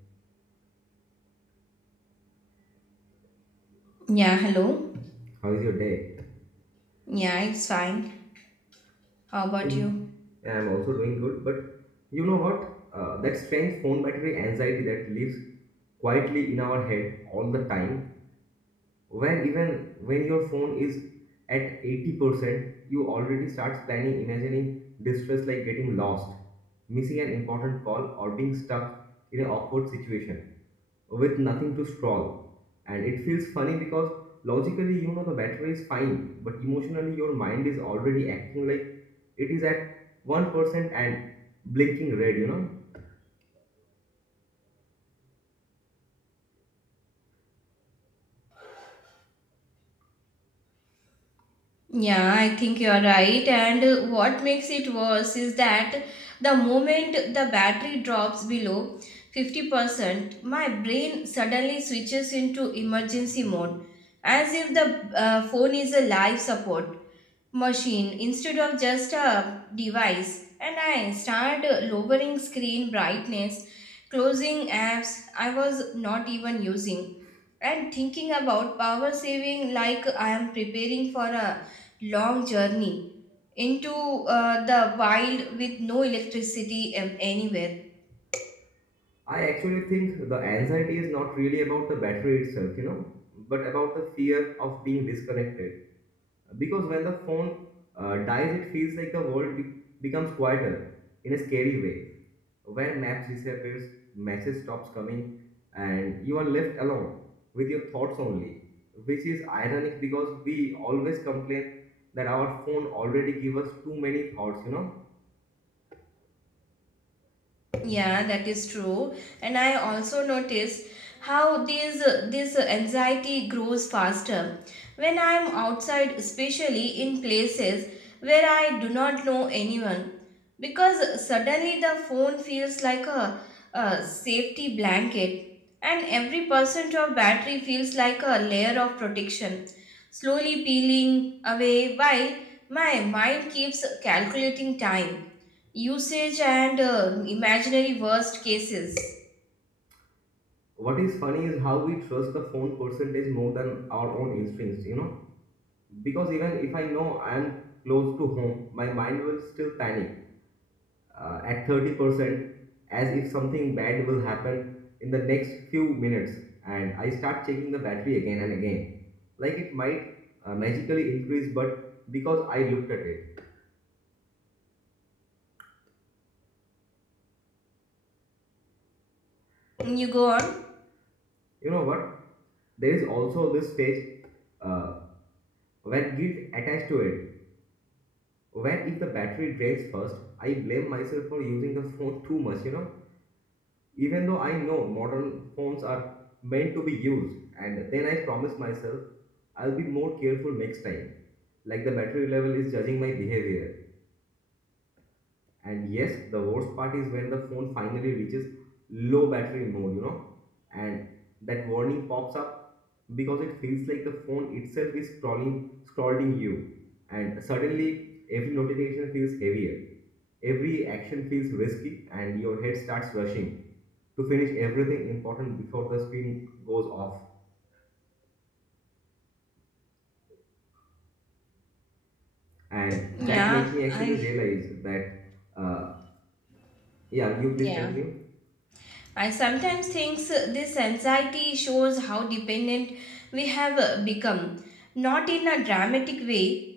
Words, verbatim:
Yeah, hello. How is your day? Yeah, it's fine. How about In, you? I'm also doing good, but you know what? Uh, that strange phone battery anxiety that lives quietly in our head all the time, where even when your phone is at eighty percent, you already start planning, imagining distress like getting lost, missing an important call, or being stuck in an awkward situation with nothing to scroll. And it feels funny because logically, you know, the battery is fine, but emotionally, your mind is already acting like it is at one percent and blinking red, you know. Yeah, I think you're right. And uh, what makes it worse is that the moment the battery drops below fifty percent, my brain suddenly switches into emergency mode as if the uh, phone is a life support machine instead of just a device. And I start uh, lowering screen brightness, closing apps I was not even using, and thinking about power saving like I am preparing for a long journey into uh, the wild with no electricity um, anywhere. I actually think the anxiety is not really about the battery itself, you know, but about the fear of being disconnected. Because when the phone uh, dies, it feels like the world be- becomes quieter in a scary way, where maps disappears, message stops coming, and you are left alone with your thoughts only. Which is ironic because we always complain that our phone already give us too many thoughts, you know. Yeah, that is true. And I also notice how this this anxiety grows faster when I am outside, especially in places where I do not know anyone. Because suddenly the phone feels like a, a safety blanket, and every percent of battery feels like a layer of protection, slowly peeling away while my mind keeps calculating time usage and uh, imaginary worst cases. What is funny is how we trust the phone percentage more than our own instincts, you know. Because even if I know I am close to home, my mind will still panic uh, at thirty percent as if something bad will happen in the next few minutes, and I start checking the battery again and again like it might uh, magically increase, but because I looked at it. You go on. You know what, there is also this stage uh, where guilt attached to it, where if the battery drains first, I blame myself for using the phone too much, you know, even though I know modern phones are meant to be used. And then I promise myself I'll be more careful next time. Like the battery level is judging my behavior. And yes, the worst part is when the phone finally reaches low battery mode, you know, and that warning pops up because it feels like the phone itself is scrolling, scrolling you. And suddenly, every notification feels heavier, every action feels risky, and your head starts rushing to finish everything important before the screen goes off. And that makes Yeah, me actually I realize that, uh, yeah, you please yeah. continue. I sometimes think this anxiety shows how dependent we have uh, become, not in a dramatic way,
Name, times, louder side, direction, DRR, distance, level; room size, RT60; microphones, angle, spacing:
voice 1, 4.1-5.0 7.1-8.1 9.3-10.1 48.6-48.9 51.9-63.8 64.2-66.9 67.5-70.3 70.6-77.1 77.6-83.0 83.6-87.7 88.3-88.5 117.7-130.1 130.6-133.4 133.7-135.4 135.8-139.6 139.9-142.4 142.7-145.2 145.7-149.1 179.8-180.6 233.1-234.2 237.6-238.0 238.8-244.6 244.9-246.6, equal, 5° left, 3 dB, 0.9 m, -25 dB
voice 2, 5.4-6.3 9.6-9.9 10.4-11.7 12.1-15.4 16.0-18.1 19.1-21.1 21.5-26.3 26.9-29.0 29.3-30.4 31.1-32.4 32.9-38.9 39.4-39.9 40.2-41.3 41.6-43.0 89.3-93.1 93.3-95.7 96.5-97.6 97.9-100.9 101.2-102.1 102.7-103.9 104.1-105.3 105.7-107.2 107.5-108.6 109.1-111.7 112.1-114.9 150.8-155.2 155.9-157.6 157.8-160.1 161.1-162.5 162.9-164.7 165.0-166.4 166.6-168.9 169.4-170.1 170.4-171.8 172.1-173.2 181.6-182.2 182.8-184.1 184.6-185.0 185.8-187.3 188.5-192.9 194.0-196.1 196.4-199.0 199.6-201.1 201.7-203.7 205.6-208.5 208.9-210.3 210.7-211.1 211.4-212.6 213.1-215.7 216.0-216.7 217.1-219.8 220.4-223.5 224.2-227.2 232.7-235.2 235.6-236.0 237.1-238.2, right 1 dB, 25° right, 5 dB, 0.5 m, -28 dB
11.0 x 4.5 x 3.2 m, 0.73 s
head